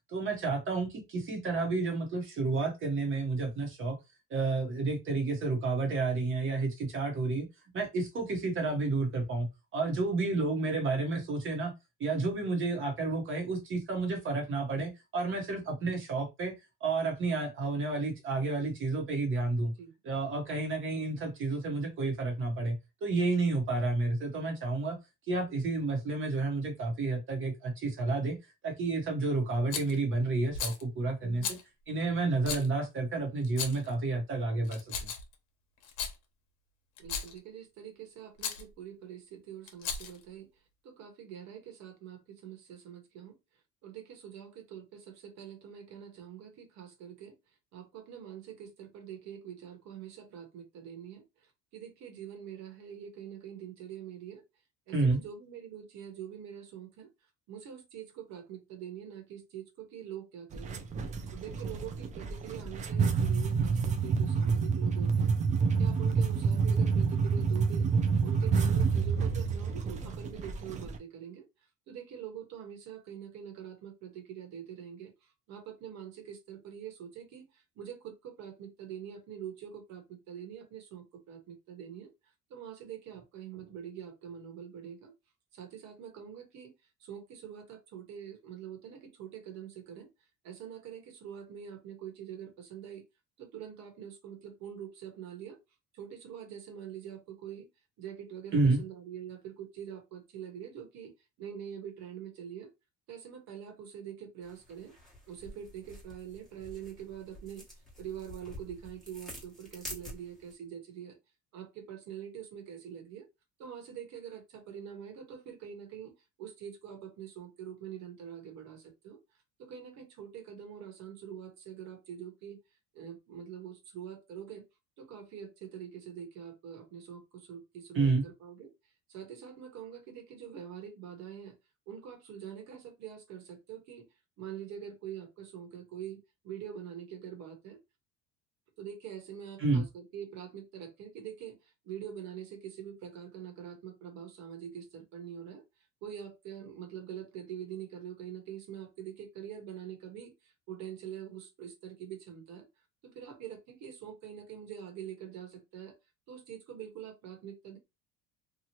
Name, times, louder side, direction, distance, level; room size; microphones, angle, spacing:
voice 1, 0.1-4.0 4.3-7.5 7.7-9.5 9.7-11.7 12.0-16.5 16.8-19.7 20.0-22.8 23.0-25.0 25.3-28.4 28.6-31.6 31.9-35.1 54.9-55.2 98.5-98.8 127.9-128.2 139.6-139.8, right 3 dB, 40° right, 1.0 m, -30 dB
Rattle, 29.7-30.0 30.5-30.8 31.4-31.6 32.4-32.7 33.4-33.9 34.7-35.3 35.8-36.2 37.0-37.4 38.4-38.6 39.7-40.2, left 6 dB, 70° left, 0.9 m, -36 dB
voice 2, 31.2-31.5 37.0-40.5 40.8-43.4 43.8-47.3 47.7-54.4 54.9-57.1 57.5-60.8 61.3-65.3 65.8-67.9 68.2-71.4 71.9-82.1 82.5-85.1 85.5-86.7 87.0-90.1 90.4-93.0 93.4-95.6 95.9-97.7 98.0-101.1 101.4-102.7 103.1-104.9 105.3-107.6 108.0-111.2 111.5-113.3 113.6-116.1 116.4-119.2 119.6-122.6 122.9-124.6 125.0-128.7 129.1-131.6 131.9-134.1 134.4-137.8 138.8-145.6 146.0-152.7 153.0-156.0 156.3-157.8, right 9 dB, 60° right, 1.2 m, -45 dB
wagon arives altered, 60.5-71.0, right 5 dB, 25° right, 0.4 m, -28 dB
sound 1, 104.4-110.5, equal, ahead, 1.2 m, -48 dB
2.9 x 2.4 x 2.9 m
cardioid pair, 135°, 32 cm